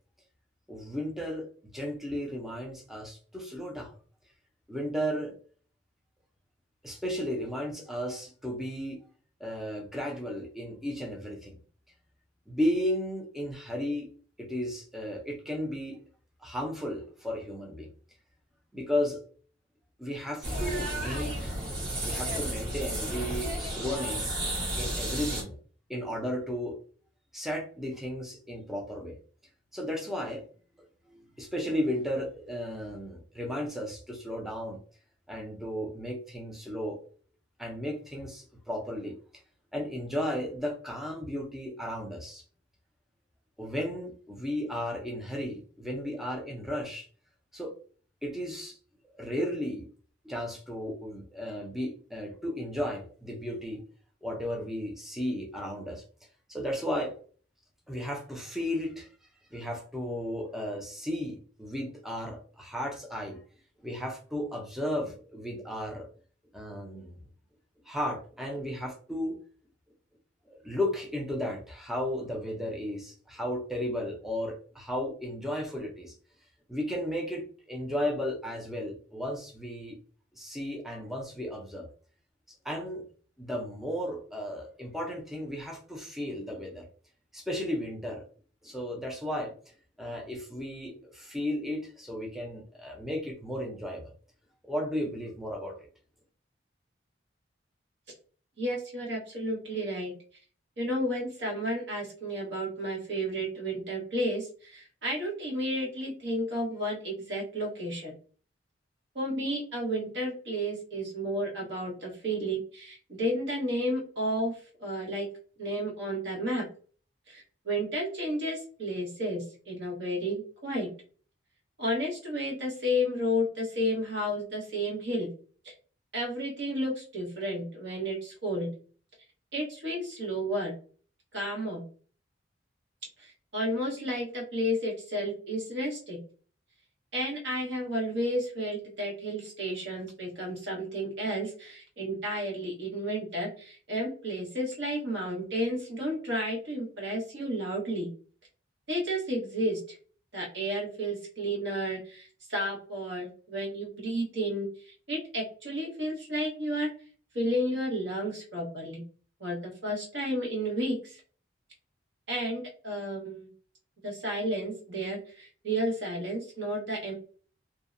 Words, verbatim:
Winter gently reminds us to slow down. Winter especially reminds us to be uh, gradual in each and everything. Being in hurry, it is uh, it can be harmful for a human being, because we have to meet, we have to maintain the slowness in everything in order to set the things in proper way. So that's why especially winter um, reminds us to slow down and to make things slow and make things properly and enjoy the calm beauty around us. When we are in hurry, when we are in rush, so it is rarely chance to uh, be uh, to enjoy the beauty whatever we see around us. So that's why we have to feel it, we have to uh, see with our heart's eye, we have to observe with our um, heart, and we have to look into that how the weather is, how terrible or how enjoyable it is. We can make it enjoyable as well once we see and once we observe. And the more uh, important thing, we have to feel the weather, especially winter. So that's why uh, if we feel it, so we can uh, make it more enjoyable. What do you believe more about it? Yes, you are absolutely right. You know, when someone asks me about my favorite winter place, I don't immediately think of one exact location. For me, a winter place is more about the feeling than the name of, uh, like, name on the map. Winter changes places in a very quiet, honest way. The same road, the same house, the same hill. Everything looks different when it's cold. It feels slower, calmer, almost like the place itself is resting. And I have always felt that hill stations become something else entirely in winter, and places like mountains don't try to impress you loudly. They just exist. The air feels cleaner, sharper. When you breathe in, it actually feels like you are filling your lungs properly for the first time in weeks. And um, the silence there, real silence, not the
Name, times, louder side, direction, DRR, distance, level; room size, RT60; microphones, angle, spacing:
voice 1, 0.7-1.5 1.7-4.0 4.7-5.4 6.8-9.0 9.4-11.6 12.5-14.1 14.4-16.0 16.4-17.9 18.7-19.2 20.0-21.5 22.0-24.4 24.7-25.6 25.9-26.8 27.3-29.2 29.7-30.5 31.1-34.8 35.3-37.0 37.6-39.1 39.7-42.4 43.6-47.1 47.5-47.7 48.2-48.8 49.1-49.9 50.2-53.8 54.2-56.0 56.5-57.1 57.9-59.1 59.5-63.4 63.8-66.1 66.5-67.2 67.9-69.4 70.5-76.1 76.7-80.0 80.3-81.9 82.5-83.0 83.4-86.9 87.3-88.3 88.6-89.5 90.0-94.0 94.6-95.8, equal, ahead, 0 dB, 0.4 m, -34 dB
sound 1, 20.4-25.4, right 1 dB, 50° right, 1.1 m, -32 dB
voice 2, 98.6-100.1 100.8-108.1 109.1-114.5 114.8-115.3 115.6-116.6 117.3-120.9 121.8-125.3 125.6-125.7 126.1-128.7 129.5-130.7 131.3-131.8 133.2-136.2 137.1-148.1 148.9-150.0 150.3-156.9 157.3-159.0 159.4-161.2 162.3-163.5 164.0-167.1, equal, 75° right, -2 dB, 1.1 m, -32 dB
2.7 x 2.1 x 2.4 m, 0.42 s
head